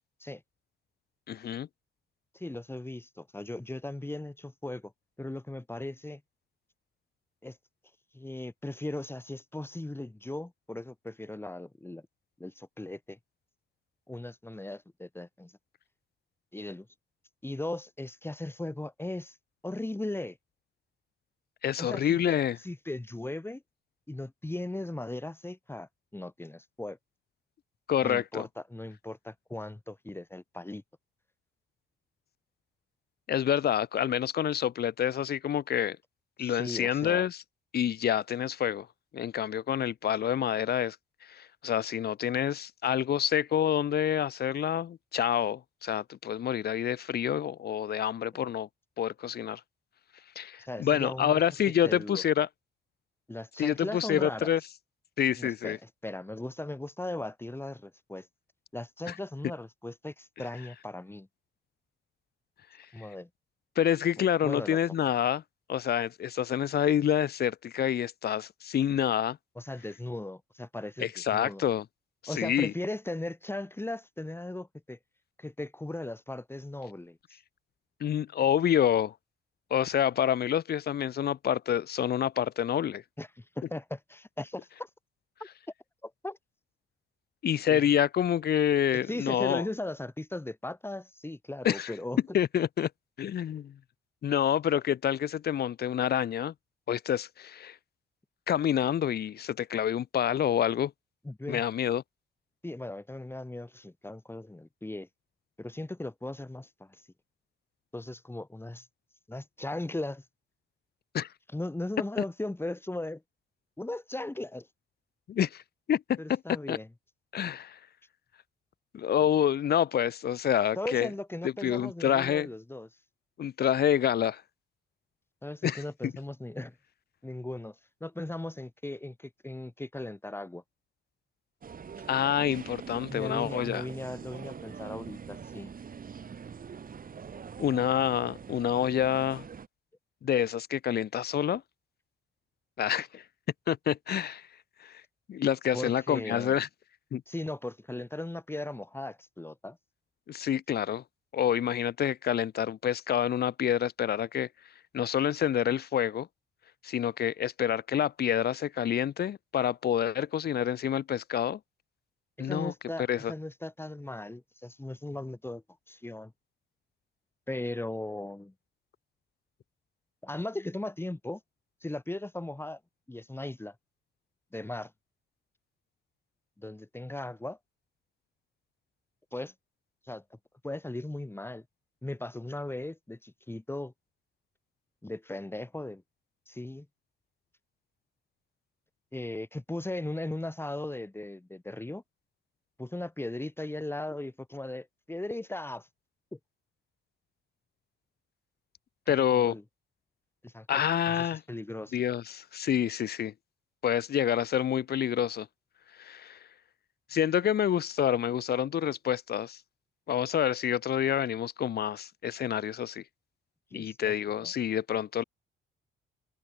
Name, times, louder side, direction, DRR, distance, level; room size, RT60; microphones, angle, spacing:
voice 1, 1.3-1.7 21.6-22.6 27.9-28.4 33.3-36.0 36.4-37.4 37.7-38.9 39.1-41.0 41.3-48.7 49.0-49.6 50.4-52.5 53.6-54.6 55.2-55.8 59.1-59.2 63.8-65.4 65.7-69.4 71.0-71.8 72.3-72.7 78.0-79.1 79.7-83.0 87.4-89.6 91.6-91.9 92.3-92.9 93.2-93.8 94.2-96.5 96.9-97.8 98.5-100.9 101.5-102.0 111.1-111.3 115.3-115.6 115.9-116.4 116.7-116.8 117.3-117.8 118.9-121.1 121.6-122.5 123.4-124.4 125.6-126.1 132.1-133.8 137.6-139.4 140.2-141.6 142.8-143.2 143.7-144.5 144.8-145.0 145.3-146.7 147.1-147.2 150.3-151.0 151.3-154.5 154.9-156.3 156.8-161.6 162.4-162.7 163.1-163.3 199.1-199.5 200.7-201.4 201.9-203.3 203.8-205.5 206.0-206.4 207.1-209.6 210.1-213.0 213.7-215.2, left 10 dB, 55° left, 0.9 m, -27 dB
voice 2, 2.3-4.9 5.2-6.2 7.4-7.6 8.1-12.0 12.4-13.2 14.1-15.5 16.5-16.9 17.4-19.4 19.6-20.4 21.8-22.3 22.6-23.6 24.1-27.0 28.0-30.8 36.4-37.3 50.6-51.4 51.8-52.2 53.3-54.5 55.4-58.3 58.7-61.3 62.9-63.3 64.4-64.8 69.6-71.6 72.3-75.0 75.4-77.4 83.2-84.9 86.0-86.4 87.7-87.8 89.1-92.2 101.2-101.6 102.6-105.1 105.6-107.1 107.9-108.9 109.3-110.2 111.5-113.2 113.8-114.7 116.2-116.9 120.7-122.9 125.4-126.7 127.2-130.6 133.1-135.7 145.7-146.6 147.3-149.8 162.4-166.3 167.5-168.5 170.2-171.4 171.8-172.8 173.1-173.8 174.5-174.9 176.6-177.6 179.3-179.5 180.0-180.4 180.6-181.6 182.0-183.9 185.0-186.0 186.5-186.9 189.1-192.0 192.8-195.9 196.3-196.4 199.1-199.6 200.4-202.0 213.7-214.5, left 1 dB, 10° left, 7.4 m, -38 dB
sound 1, 131.6-139.7, right 6 dB, 45° right, 4.3 m, -43 dB
open air
cardioid pair, 90°, 20 cm